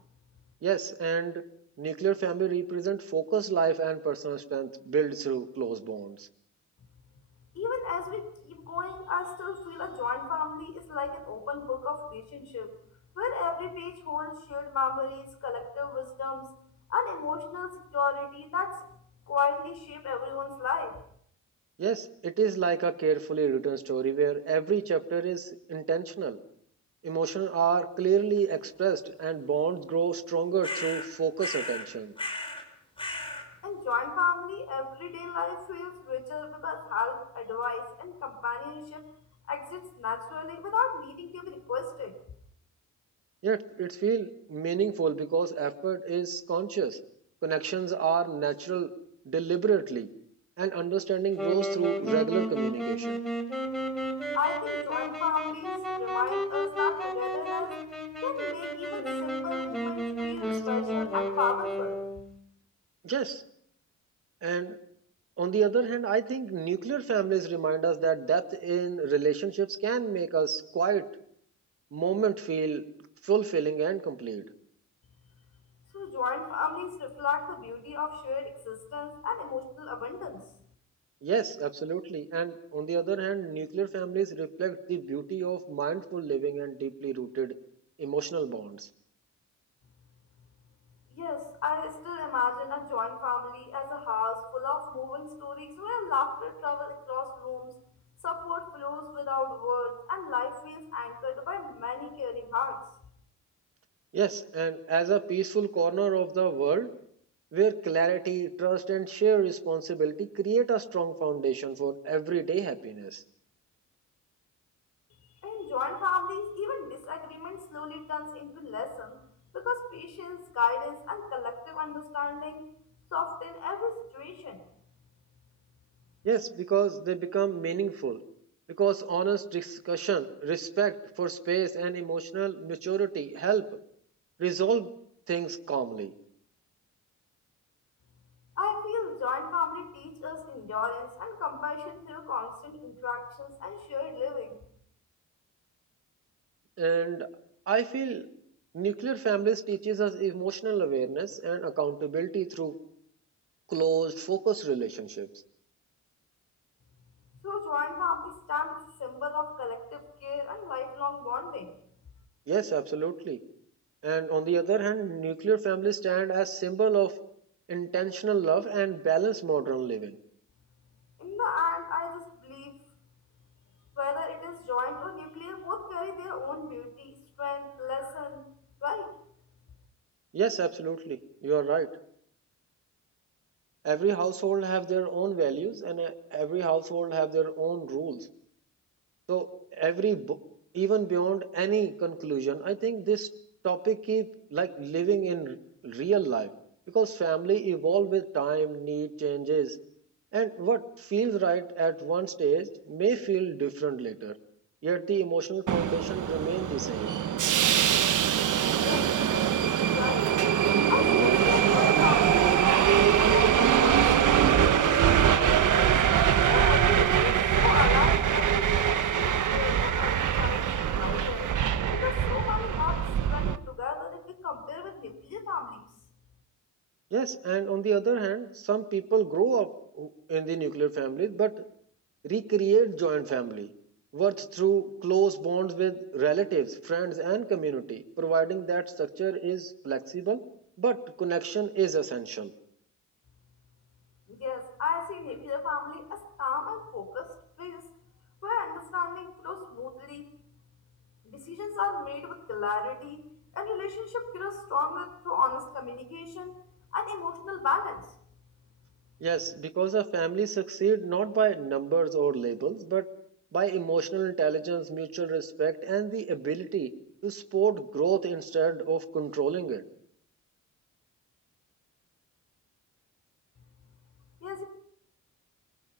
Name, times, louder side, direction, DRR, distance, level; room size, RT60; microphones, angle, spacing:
voice 1, 0.6-1.4 1.8-6.3 21.8-26.4 27.0-32.1 43.4-47.0 47.4-48.9 49.3-50.1 50.6-53.2 60.4-60.7 63.0-63.4 64.4-64.8 65.4-71.1 71.9-72.8 73.2-74.4 81.2-87.5 88.0-88.9 104.1-106.9 107.5-113.2 126.2-128.2 128.8-133.6 134.4-134.9 135.3-136.1 146.8-147.3 147.7-148.3 148.7-152.7 153.7-155.3 162.5-163.4 164.0-167.2 167.7-170.2 180.3-181.9 183.8-188.3 189.3-190.4 190.7-193.3 193.6-195.6 195.8-196.5 196.9-199.8 200.3-204.4 204.8-207.1 227.1-231.5 232.2-233.7 234.1-240.4 240.8-242.5 259.2-263.1 263.5-266.9 267.2-269.8, right 7 dB, 50° right, 9 dB, 1.9 m, -28 dB
voice 2, 7.6-12.7 13.2-16.5 16.9-18.8 19.3-21.0 33.6-39.0 39.5-42.2 54.3-57.8 58.2-62.0 75.9-80.4 91.1-97.7 98.2-102.8 115.4-119.2 119.5-122.6 123.1-124.6 138.6-144.6 157.4-161.7 171.2-172.7 174.0-178.4 178.8-179.1 208.8-210.3 210.9-216.0 216.4-221.5 221.9-225.8 244.3-247.3 247.6-247.8 248.4-250.2 251.2-253.2 253.5-256.6 256.9-258.0 274.4-274.6, left 6 dB, 55° left, 7 dB, 3.9 m, -33 dB
sound 1, 30.6-31.1 31.4-31.9 32.2-32.6 33.0-33.4, left 2 dB, 15° left, 4.6 m, -35 dB
Wind instrument woodwind instrument, 51.3-62.3, equal, ahead, 4.1 m, -33 dB
Subway metro underground, 205.7-223.6, right 9 dB, 85° right, 1.4 m, -23 dB
26.0 x 23.5 x 5.7 m, 0.63 s
wide cardioid pair, 160°, 30 cm